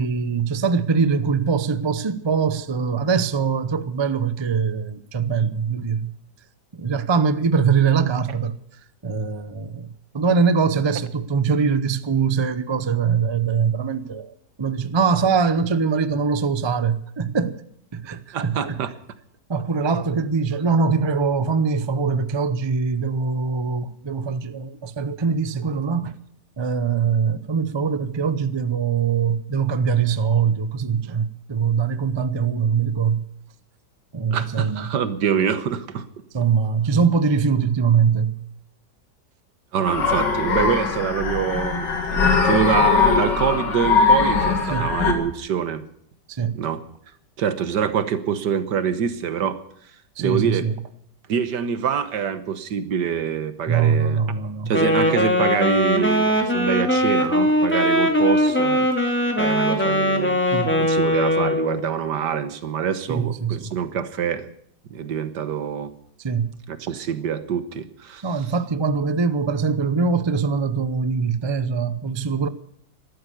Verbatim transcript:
C'è stato il periodo in cui il P O S, il P O S, il P O S, adesso è troppo bello perché, cioè bello, voglio dire. In realtà a me- io preferirei la carta, però, eh, quando vai nei negozi adesso è tutto un fiorire di scuse, di cose, ed è, ed è veramente, uno dice, no, sai, non c'è mio marito, non lo so usare. Oppure l'altro che dice, no, no, ti prego, fammi il favore perché oggi devo, devo far... gi- Aspetta, che mi disse quello là? Eh, fammi il favore perché oggi devo, devo cambiare i soldi o cose del genere. Devo dare i contanti a uno, non mi ricordo. Eh, insomma, Oddio mio. insomma, ci sono un po' di rifiuti ultimamente. No, no, infatti, beh, quella è stata proprio, credo da- dal Covid in poi sia Sì, stata una rivoluzione, sì, no? Certo, ci sarà qualche posto che ancora resiste, però sì, devo sì, sì. dire, dieci anni fa era impossibile No, no, pagare, no, no, no. cioè se- anche se pagavi, se andavi a cena, no? Pagare col P O S eh, era una cosa che non si Mm. poteva fare, ti guardavano male, insomma, adesso Sì, co- sì, sì. persino un caffè è diventato Sì. accessibile a tutti. No, infatti quando vedevo, per esempio, le prime volte che sono andato in Inghilterra, ho vissuto pure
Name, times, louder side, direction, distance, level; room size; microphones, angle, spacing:
voice 1, 0.0-6.1 6.7-8.5 9.0-9.9 10.1-14.3 14.6-17.6 17.9-18.8 19.5-26.1 26.6-33.2 34.1-34.9 36.3-38.4 44.7-45.0 46.3-46.6 50.2-50.7 53.7-54.7 60.5-60.7 63.1-63.7 66.2-66.5 68.2-72.5, right 5 dB, 40° right, 0.3 m, -22 dB
voice 2, 18.3-18.9 34.3-36.1 39.7-45.8 46.6-46.8 47.4-49.6 50.2-50.7 51.3-54.2 54.7-60.4 60.8-64.5 64.9-65.9 66.7-68.5, right 8 dB, 75° right, 1.7 m, -25 dB
sound 1, 39.9-45.1, left 5 dB, 90° left, 2.7 m, -20 dB
Wind instrument woodwind instrument, 54.7-61.8, equal, 5° left, 2.2 m, -20 dB
13.5 x 12.5 x 8.4 m
omnidirectional pair, 1.9 m